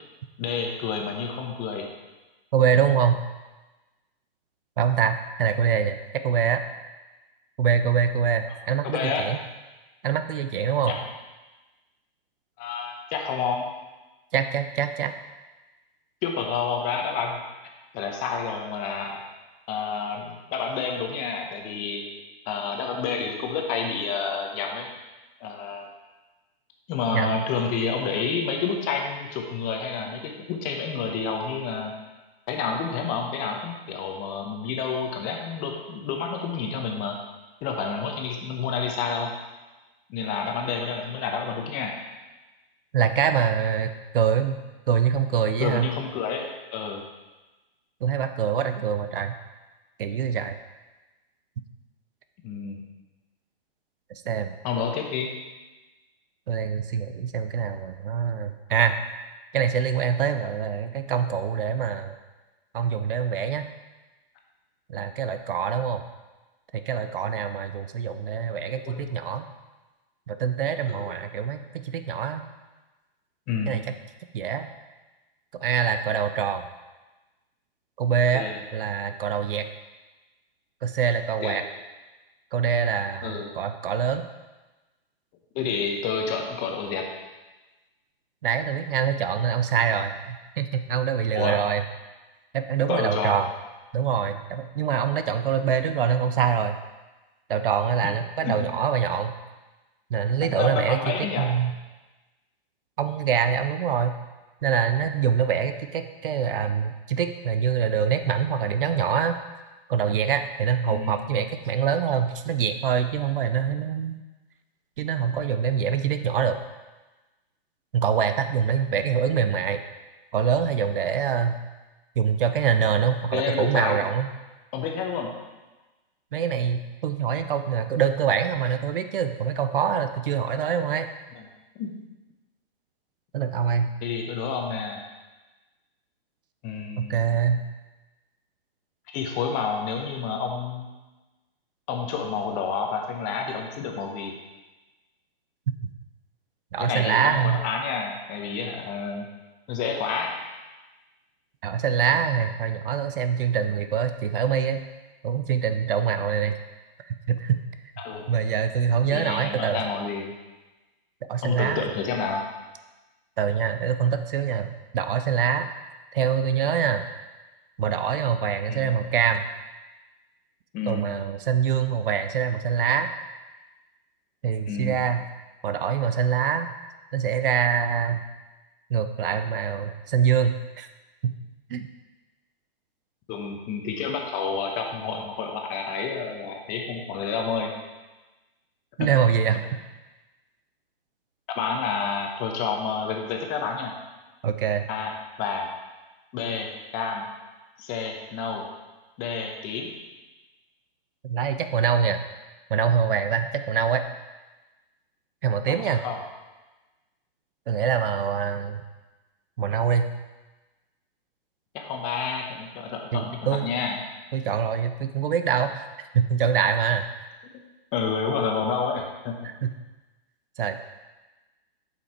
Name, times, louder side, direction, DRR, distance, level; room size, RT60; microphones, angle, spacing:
voice 1, 0.4-1.9 8.8-9.3 10.9-11.0 12.6-13.7 16.2-17.4 17.9-19.2 19.7-22.0 22.5-24.9 25.4-25.9 26.9-31.9 32.5-37.2 37.6-39.3 40.1-41.9 45.6-47.0 52.4-52.8 54.6-55.3 68.9-69.1 70.9-71.1 73.5-73.8 78.3-78.6 81.4-81.6 83.2-83.5 85.5-87.1 91.3-91.6 92.9-93.4 98.4-98.7 100.4-101.5 110.9-111.4 123.3-124.0 124.7-125.3 131.3-131.4 131.7-132.0 134.0-135.0 136.6-137.5 139.1-140.9 141.9-144.3 146.8-149.3 149.7-150.4 158.0-158.3 159.1-160.3 161.4-162.4 168.7-168.9 170.7-171.1 174.7-175.0 183.3-187.7 189.0-189.1 191.5-193.9 194.9-195.1 195.4-195.7 196.3-197.3 197.8-198.7 199.2-199.9 206.0-206.2 211.7-214.0 217.5-217.6 217.9-219.5, left 6 dB, 25° left, 2 dB, 1.1 m, -29 dB
voice 2, 2.5-3.2 4.8-6.6 7.6-9.4 10.0-10.9 14.3-15.1 27.1-27.4 42.9-44.6 44.9-45.9 48.0-49.3 50.0-50.6 54.3-54.5 56.5-59.0 59.5-62.1 62.7-63.6 64.9-66.0 66.9-69.4 70.3-72.4 73.7-73.8 74.3-74.7 75.5-76.6 78.0-79.7 80.8-81.6 82.5-84.2 88.4-91.8 92.5-93.5 93.9-96.8 97.5-99.3 100.1-101.7 103.0-104.2 104.6-109.4 109.9-114.2 115.0-116.6 117.9-119.8 120.3-121.5 122.2-124.3 126.3-131.1 133.3-133.9 137.0-137.6 146.7-147.6 151.6-154.8 155.2-156.6 157.1-157.6 158.3-159.8 161.3-161.9 163.4-165.7 166.1-167.0 167.8-169.5 170.9-173.1 174.4-175.2 175.6-176.7 177.1-178.3 178.9-180.9 181.2-181.3 181.7-181.9 189.0-189.6 194.4-194.9 201.2-202.2 202.7-204.0 205.4-206.0 207.7-208.8 209.6-210.1 213.1-213.7 214.3-217.0 219.4-219.7 220.6-220.8, right 8 dB, 60° right, 9 dB, 0.7 m, -24 dB
7.8 x 5.8 x 4.4 m, 1.1 s
hypercardioid pair, 125°, 31 cm